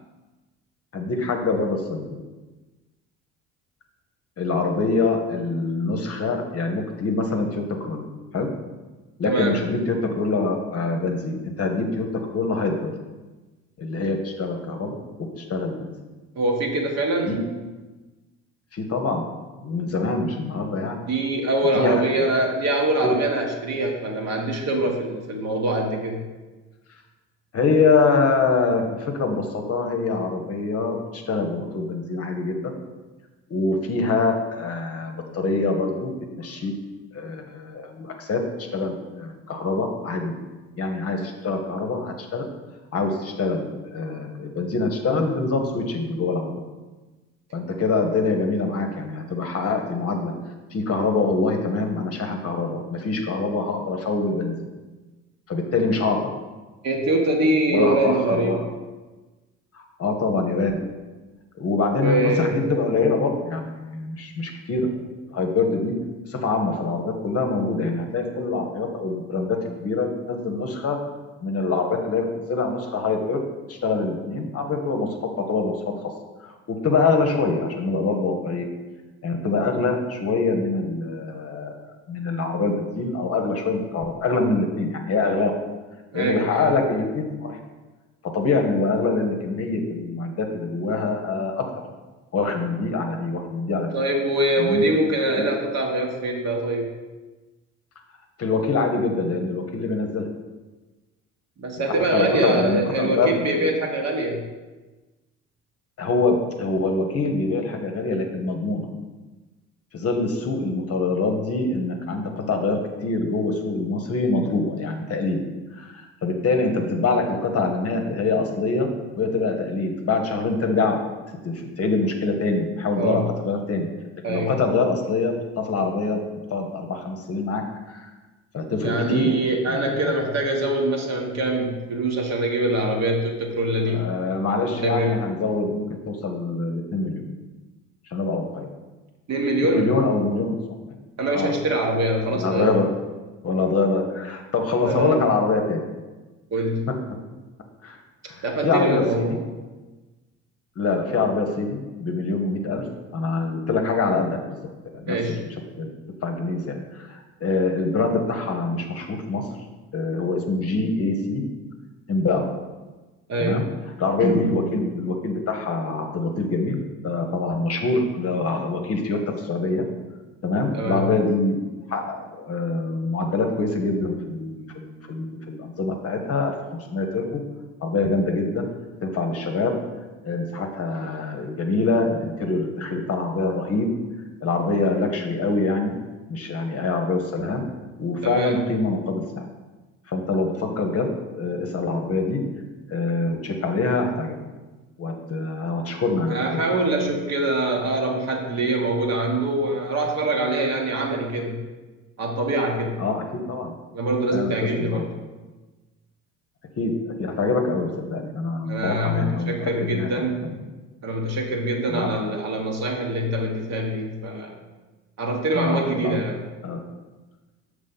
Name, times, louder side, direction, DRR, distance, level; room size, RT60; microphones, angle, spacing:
voice 1, 0.9-2.0 4.4-8.1 8.3-8.5 9.2-12.1 12.3-12.9 13.8-15.0 15.4-15.9 17.2-17.4 18.7-19.2 19.6-21.0 21.7-22.3 23.0-23.1 27.5-32.6 33.5-36.7 37.1-40.3 40.8-42.4 42.9-46.5 47.5-50.3 50.7-54.6 55.5-56.3 57.7-58.7 59.7-60.8 61.6-64.9 65.3-65.9 66.3-71.0 71.4-73.4 73.7-75.1 75.4-75.7 76.4-78.6 79.2-81.8 82.1-85.5 86.1-87.6 88.2-91.6 92.3-93.9 94.6-94.9 95.4-95.5 98.4-100.3 102.1-103.3 106.0-108.9 109.9-115.4 115.8-118.9 119.2-121.0 121.4-123.9 124.3-128.1 128.5-129.3 129.7-130.1 133.9-137.2 138.1-138.7 139.6-140.6 141.3-141.6 142.3-142.9 143.4-145.8 147.8-148.0 148.3-149.4 150.8-152.8 153.1-154.3 154.9-155.2 155.8-155.9 156.2-159.4 159.9-161.4 162.1-162.5 163.4-163.7 164.0-169.9 170.4-171.6 171.9-177.4 177.8-178.7 179.0-179.7 180.2-183.9 184.4-186.0 186.3-187.6 188.0-189.5 190.1-192.4 192.9-194.4 195.0-196.6 203.0-203.7 204.3-204.5 204.8-205.1 206.8-210.3 211.9-212.1 215.5-216.2 216.6-216.8, left 3 dB, 40° left, 4 dB, 1.0 m, -24 dB
voice 2, 9.2-9.6 16.3-17.4 21.1-26.2 55.9-56.0 56.8-58.6 62.0-62.8 86.1-86.7 93.9-96.9 101.6-104.4 122.9-123.3 124.2-124.5 128.8-134.1 134.8-135.2 139.3-139.9 141.2-142.8 144.8-145.2 146.5-146.9 148.4-149.3 155.1-155.4 163.3-163.6 164.2-164.5 170.7-171.1 188.2-188.6 196.3-201.6 202.2-203.0 203.9-205.1 208.6-210.6 211.0-214.6 215.2-216.4, right 1 dB, 45° right, 1 dB, 1.3 m, -24 dB
6.4 x 3.2 x 5.4 m, 1.2 s
hypercardioid pair, 55°, 36 cm